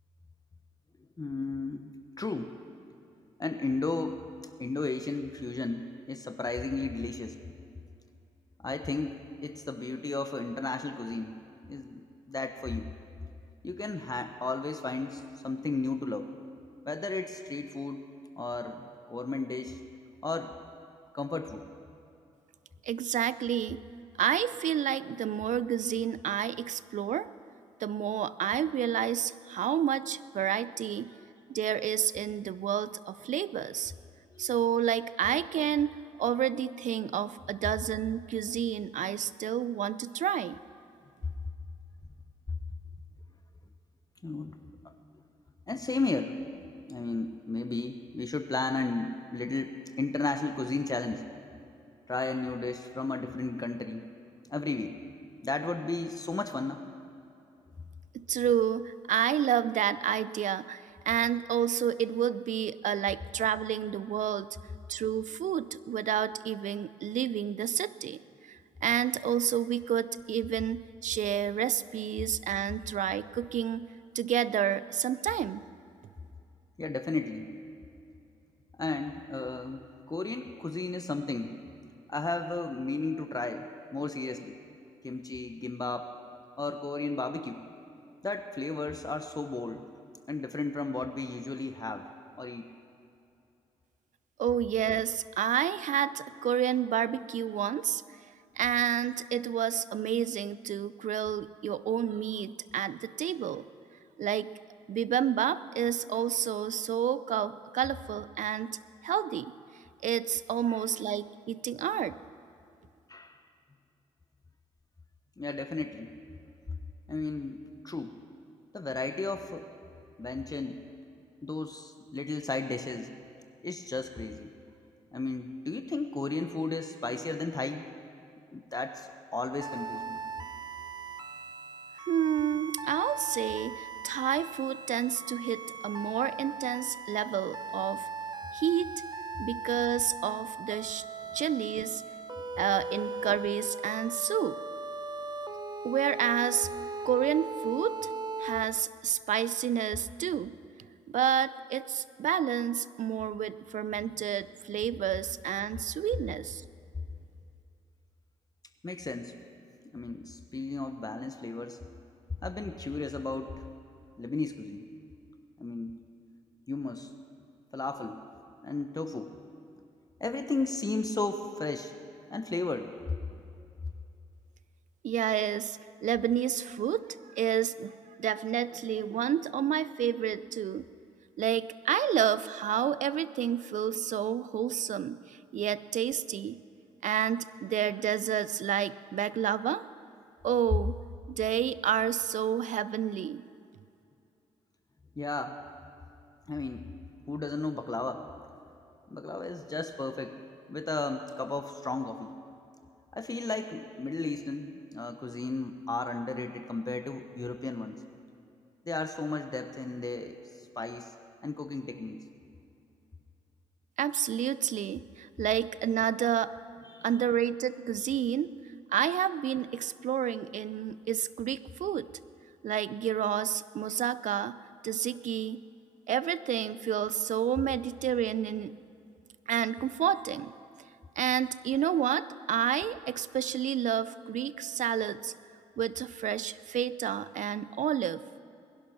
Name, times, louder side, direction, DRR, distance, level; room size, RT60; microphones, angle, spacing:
voice 1, 1.2-1.9 2.2-2.5 3.4-4.2 4.6-7.4 8.6-11.4 11.7-12.9 13.6-16.3 16.9-18.1 18.4-19.8 20.2-20.6 21.1-21.7 34.3-34.5 44.2-44.7 45.7-46.4 46.9-51.2 52.1-54.1 54.5-55.0 55.4-56.8 76.8-77.5 78.8-81.6 82.1-84.6 85.0-86.1 86.6-87.6 88.2-89.9 90.3-92.1 92.3-92.7 110.7-110.8 113.1-113.4 115.4-116.1 117.1-118.1 118.7-119.7 120.2-120.8 121.4-123.1 123.6-124.6 125.1-127.9 128.5-130.2 158.8-159.3 159.9-161.8 162.4-163.6 164.2-164.9 165.6-166.0 166.7-167.1 167.7-168.2 168.6-169.3 170.2-171.9 172.3-172.9 195.2-195.6 196.5-196.9 197.3-198.3 199.1-200.3 200.7-202.3 203.1-208.0 208.8-211.1 211.4-212.2 216.8-217.0, left 3 dB, 25° left, 8 dB, 1.0 m, -34 dB
voice 2, 22.8-23.8 24.2-27.3 27.8-31.1 31.5-33.9 34.4-35.9 36.2-40.6 58.1-64.5 64.9-68.2 68.5-73.9 74.1-75.6 94.4-98.0 98.6-103.6 104.2-104.5 104.9-109.5 110.0-112.2 132.0-138.1 138.5-138.9 139.4-141.0 141.3-142.0 142.6-144.6 145.8-146.7 147.0-148.1 148.4-150.6 151.1-156.6 175.0-180.9 181.4-186.6 187.0-189.8 190.4-191.0 191.3-193.4 214.0-216.5 217.0-218.5 218.9-222.1 222.6-224.6 224.8-225.6 226.1-228.7 229.5-230.5 231.2-235.3 235.8-238.2, right 10 dB, 60° right, 17 dB, 0.5 m, -30 dB
sound 1, 129.6-148.7, right 4 dB, 30° right, 0.9 m, -39 dB
20.0 x 11.0 x 6.0 m, 2.7 s
hypercardioid pair, 45°, 14 cm